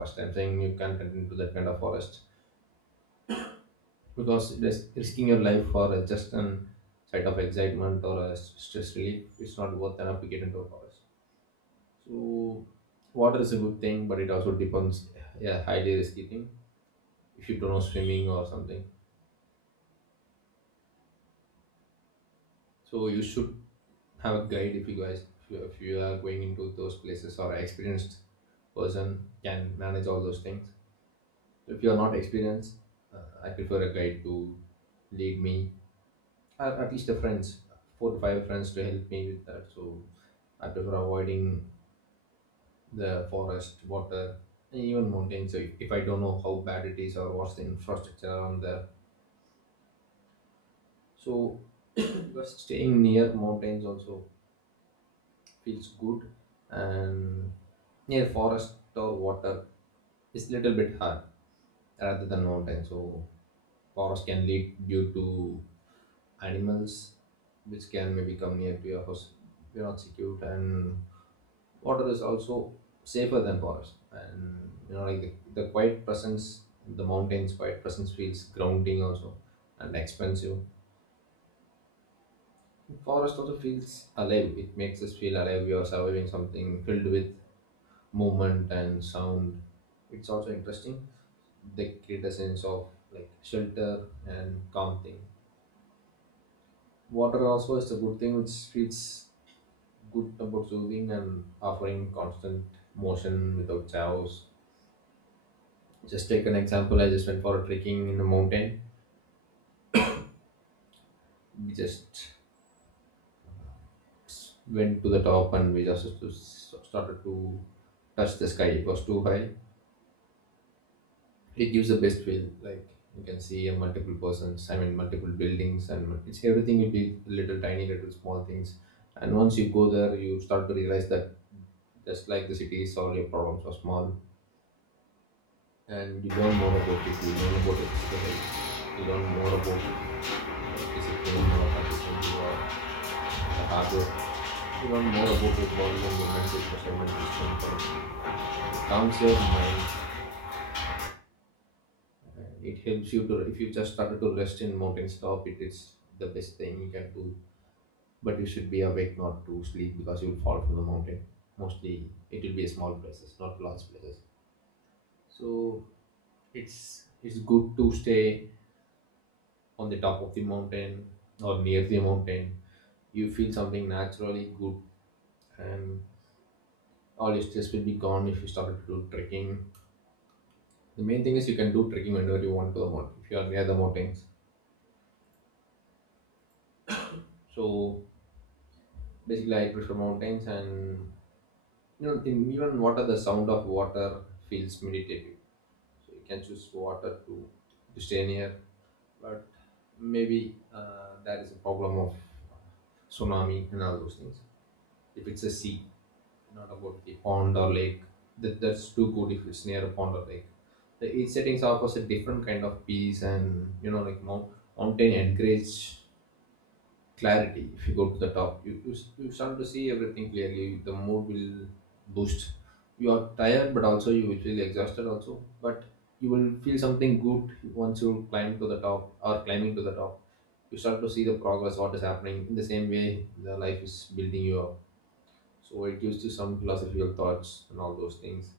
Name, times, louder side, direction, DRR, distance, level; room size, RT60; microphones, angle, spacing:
voice 1, 0.0-2.1 3.3-3.6 4.2-6.6 7.1-10.8 12.1-12.6 13.1-16.5 17.4-18.8 22.9-23.5 24.2-25.2 25.5-28.0 28.8-30.6 31.7-32.7 33.1-34.6 35.1-35.6 36.6-37.5 38.0-40.0 40.6-41.6 42.9-44.3 44.7-48.8 51.3-51.5 52.0-54.2 55.7-56.3 56.7-57.5 58.1-58.7 58.9-59.6 60.3-61.2 62.0-63.2 64.0-65.6 66.4-67.1 67.7-69.3 69.7-71.0 71.8-72.6 73.1-76.6 76.8-79.3 79.8-80.6 82.9-87.3 88.1-89.5 90.1-91.0 91.6-92.8 93.1-95.3 97.1-99.2 100.0-102.6 102.9-104.4 106.0-108.7 109.9-110.2 111.5-112.3 113.6-113.7 114.3-117.6 118.2-119.5 121.5-122.8 123.1-128.7 129.2-131.2 131.5-131.6 132.1-134.1 135.9-138.4 139.0-139.8 140.7-142.6 143.6-144.1 144.8-147.9 148.9-149.9 152.3-155.9 156.2-157.3 158.2-161.2 161.6-163.1 163.4-163.8 164.0-164.1 165.4-165.8 166.5-168.4 169.8-171.1 171.4-172.5 173.1-174.7 175.6-176.0 177.2-179.6 181.0-184.1 186.9-187.3 187.6-188.0 189.2-191.1 192.0-194.2 194.5-195.2 196.1-197.4 198.0-198.5 199.2-199.4 200.0-202.1 203.1-204.3 205.2-205.8 206.5-207.0 207.2-207.9 208.4-210.4 211.0-214.4 214.8-216.0 217.2-221.6 222.1-222.5 223.0-225.8 226.2-230.1 230.7-234.7 235.7-238.4, right 3 dB, 65° right, 0 dB, 0.6 m, -30 dB
sound 1, 136.3-151.1, left 1 dB, 60° left, 0.5 m, -32 dB
2.9 x 2.0 x 2.3 m, 0.35 s
omnidirectional pair, 1.4 m